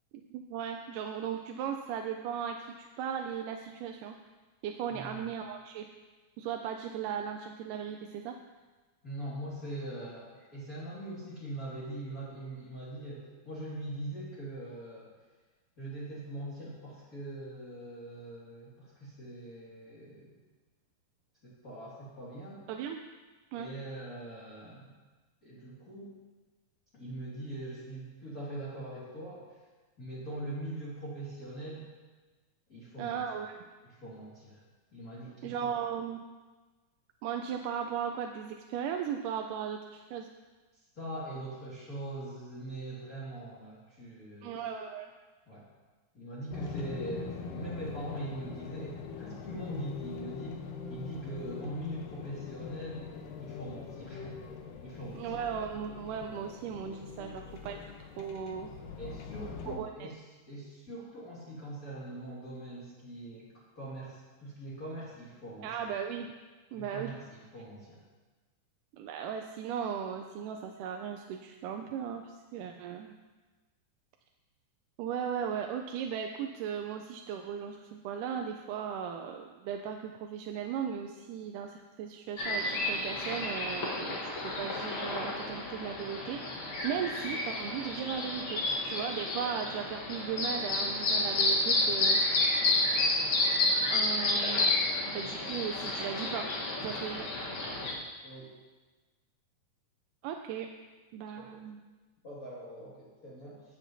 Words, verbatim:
Ouais, genre, donc tu penses que ça dépend à qui tu parles et la situation. Des fois, on est amené à mentir, ou soit à pas dire la, l'entièreté de la vérité, c'est ça? Non, moi c'est euh, et c'est un ami aussi qui me l'avait dit. Il me l'avait- il m- il m'a dit. euh, Moi je lui disais que euh, je déteste mentir parce que euh, parce que c'est c'est pas c'est pas bien. Pas bien? Ouais. Et euh, et du coup il me dit et je suis tout à fait d'accord avec toi. Mais dans le milieu professionnel il faut Ah mentir. ouais. Il faut mentir. Il m'a dit qu'il faut. Genre, euh, mentir par rapport à quoi? Des expériences ou par rapport à d'autres choses? Ça et d'autres choses, mais vraiment, euh, tu... Ouais, ouais, ouais. Ouais. Il m'a dit que c'est... Même mes parents, ils me disaient, presque tout le monde, il dit, il me dit, il dit que dans le milieu professionnel, il faut mentir. Il faut Ouais, mentir. euh, ouais, moi aussi, ils m'ont dit ça, genre, faut pas être trop, Et trop surtout, et, honnête. et surtout en ce qui concerne mon domaine, ce qui est commerce, tout ce qui est commerce, il faut Ah, mentir. bah oui, Le bah oui. commerce, il faut mentir. Bah ouais, sinon, sinon, ça sert à rien ce que tu fais un peu, hein, parce que... euh, Ouais, ouais, ouais, ok, bah écoute, euh, moi aussi, je te rejoins sur ce point-là, hein. Des fois, euh, bah, pas que professionnellement, mais aussi dans certaines situations avec certaines personnes, euh, tu peux pas dire euh, la totalité de la vérité, même si tu as envie de dire la vérité. Tu vois, des fois, tu vas faire plus de mal en disant la vérité que... Euh, bah, du coup, si tu la dis pas, tu vois ce que je veux dire? Oui, Ok, bah, ok. Oh, d'accord, ok, très bien.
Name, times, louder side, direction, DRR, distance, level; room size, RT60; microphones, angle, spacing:
voice 1, 0.3-4.2 4.6-5.9 6.4-8.4 22.7-23.0 23.5-23.7 33.0-33.5 35.4-36.2 37.2-40.3 44.4-45.1 55.1-57.8 58.2-58.7 59.7-60.1 65.6-66.3 66.7-67.1 68.9-73.1 75.0-86.4 86.8-92.2 93.9-94.7 95.1-96.5 96.8-97.3 100.2-100.7 101.1-101.9, right 8 dB, 80° right, 4 dB, 2.1 m, -37 dB
voice 2, 4.9-5.2 9.0-15.1 15.8-20.3 21.4-22.6 23.6-24.9 25.4-26.1 26.9-29.6 30.0-31.9 32.7-33.2 33.9-34.6 34.9-35.5 41.0-44.5 45.5-45.6 46.1-53.1 53.4-54.4 54.8-55.3 57.2-57.3 57.7-57.8 58.9-60.2 60.5-65.9 66.7-68.0 98.2-98.5 101.4-101.6 102.2-103.6, right 1 dB, 30° left, -9 dB, 2.0 m, -42 dB
sound 1, 46.5-59.8, left 6 dB, 85° left, 2.5 m, -43 dB
sound 2, 82.4-97.9, left 2 dB, 50° left, 1.6 m, -30 dB
18.0 x 7.3 x 2.7 m, 1.3 s
omnidirectional pair, 3.7 m